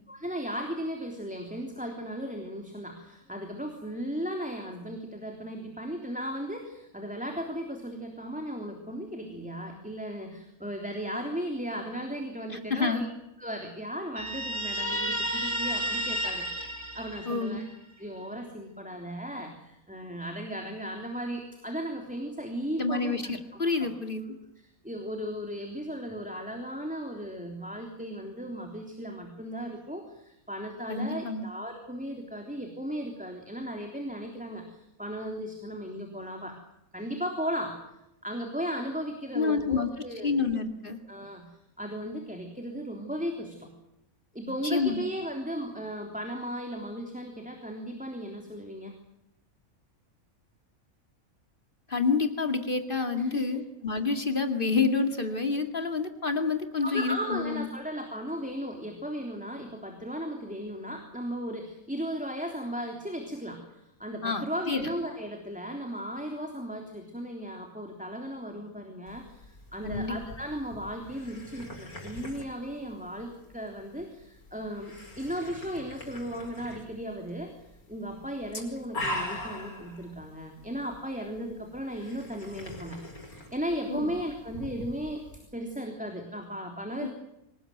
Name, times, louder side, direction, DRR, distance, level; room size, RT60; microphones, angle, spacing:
voice 1, 0.1-13.1 13.4-17.6 18.0-23.1 23.8-23.9 24.8-36.6 36.9-40.3 41.1-43.7 44.3-48.9 53.3-53.5 56.8-77.5 77.9-85.2 85.5-87.1, equal, 5° right, 2 dB, 3.4 m, -36 dB
voice 2, 12.5-13.0 17.3-17.6 22.8-24.4 30.9-31.5 39.3-39.9 40.2-41.0 44.6-45.0 51.9-57.7 64.2-64.9 69.8-70.2 83.9-84.1 87.0-87.1, left 4 dB, 35° left, 7 dB, 2.4 m, -28 dB
Guitar, 14.2-17.7, equal, 55° right, 3.7 m, -32 dB
sound 1, 69.1-85.4, left 1 dB, 85° left, 5.5 m, -43 dB
25.5 x 19.0 x 9.3 m, 0.85 s
omnidirectional pair, 1.5 m